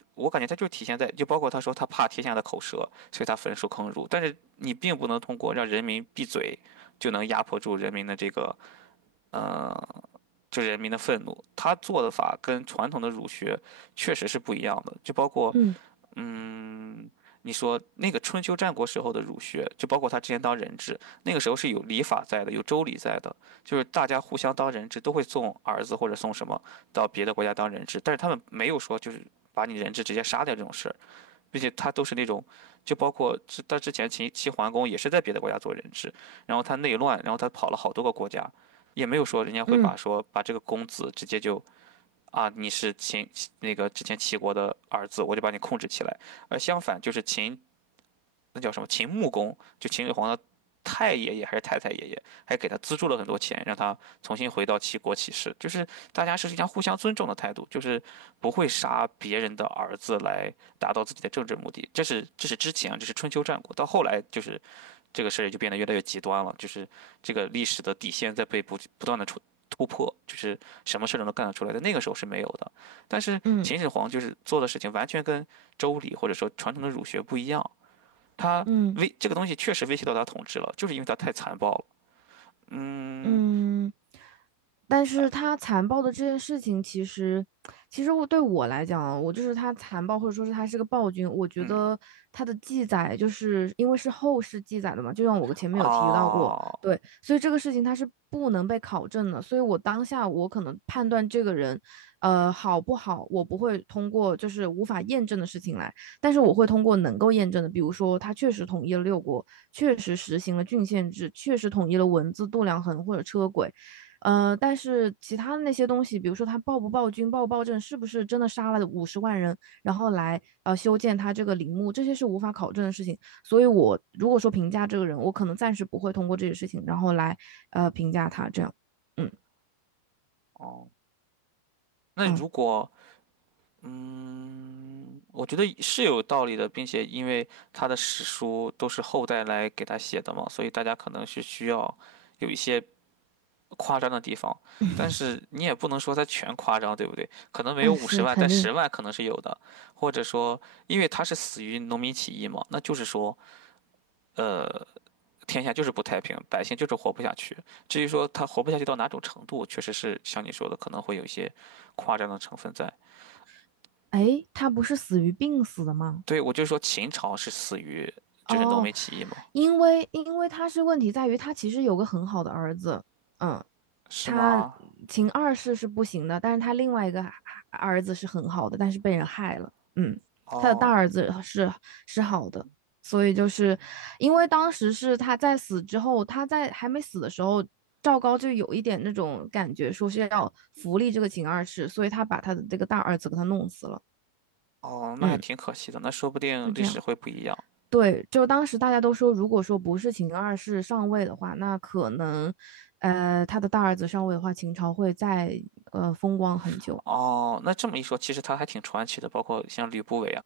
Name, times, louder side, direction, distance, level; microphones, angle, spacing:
voice 1, 0.2-8.9 9.3-9.9 10.5-15.5 16.2-17.1 17.4-29.2 29.6-38.5 39.0-41.9 42.3-47.6 48.5-50.4 50.8-69.4 69.8-77.7 78.4-78.7 78.9-81.8 82.3-83.4 91.6-91.7 95.7-96.7 130.6-130.9 132.2-133.1 133.8-142.8 143.8-153.7 154.4-154.8 155.5-163.4 166.3-168.1 168.5-169.5 174.1-174.7 180.5-180.9 194.8-197.6 206.6-206.8 207.1-210.4, right 8 dB, 40° right, 1.3 m, -30 dB
voice 2, 78.7-79.0 83.2-83.9 84.2-84.3 84.9-87.4 87.9-96.5 96.8-97.0 97.2-109.4 109.7-119.6 119.8-120.4 120.7-128.7 129.2-129.3 132.3-132.4 144.8-145.1 147.8-148.7 164.1-166.2 168.5-173.0 173.4-173.6 174.3-174.6 175.1-179.7 180.0-180.2 180.6-182.6 183.0-187.7 188.0-190.5 190.8-194.0 195.2-195.4 196.7-197.0 197.9-207.0, right 10 dB, 65° right, 3.0 m, -26 dB
omnidirectional pair, 4.4 m